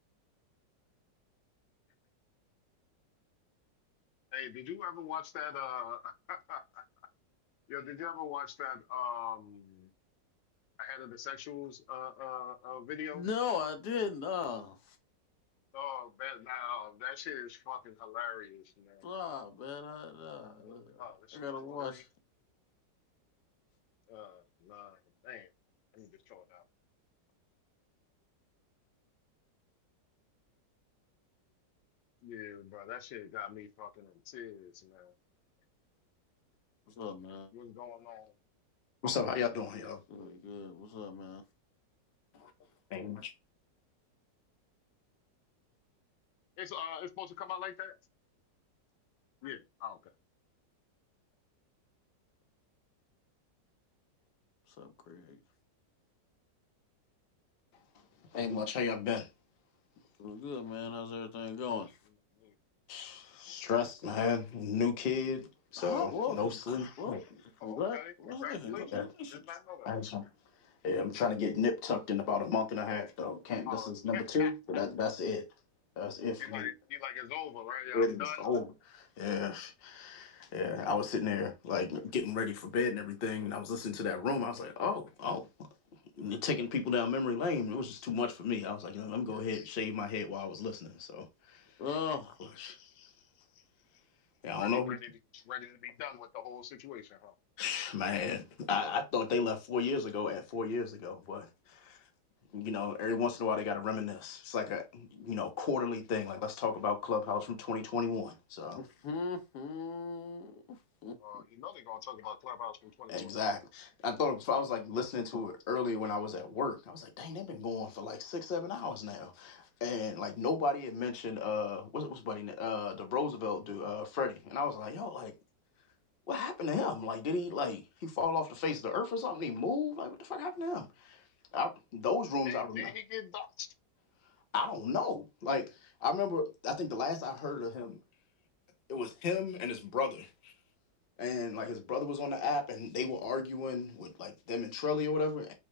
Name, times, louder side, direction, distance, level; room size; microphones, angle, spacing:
voice 1, 4.3-6.8 7.7-9.9 10.8-13.2 15.7-19.1 21.0-22.0 24.1-25.0 25.2-25.5 25.9-26.6 32.2-35.0 37.5-38.2 46.6-47.9 49.4-50.0 62.4-62.5 67.6-68.1 68.4-68.9 69.3-69.9 73.7-74.5 76.4-78.4 89.2-89.5 94.6-95.1 95.4-97.3 111.2-113.6 132.4-133.7, left 11 dB, 85° left, 1.3 m, -42 dB
voice 2, 13.1-15.0 19.0-21.0 21.3-22.1 37.0-37.5 40.1-41.4 54.7-55.4 60.2-62.0 65.8-69.4 91.8-92.4 92.8-92.9 108.8-111.2 115.3-115.4, left 6 dB, 70° left, 1.2 m, -39 dB
voice 3, 39.0-40.0 42.3-42.5 42.9-43.3 58.3-59.3 62.9-67.2 68.9-69.1 69.9-70.3 70.8-75.4 76.0-76.7 77.9-85.5 86.2-91.6 92.6-93.1 94.4-95.0 97.6-102.0 102.5-108.8 113.1-125.3 126.3-131.2 131.5-132.9 134.5-138.0 138.9-140.5 141.2-145.5, left 5 dB, 50° left, 0.7 m, -34 dB
4.8 x 2.1 x 3.1 m
omnidirectional pair, 1.9 m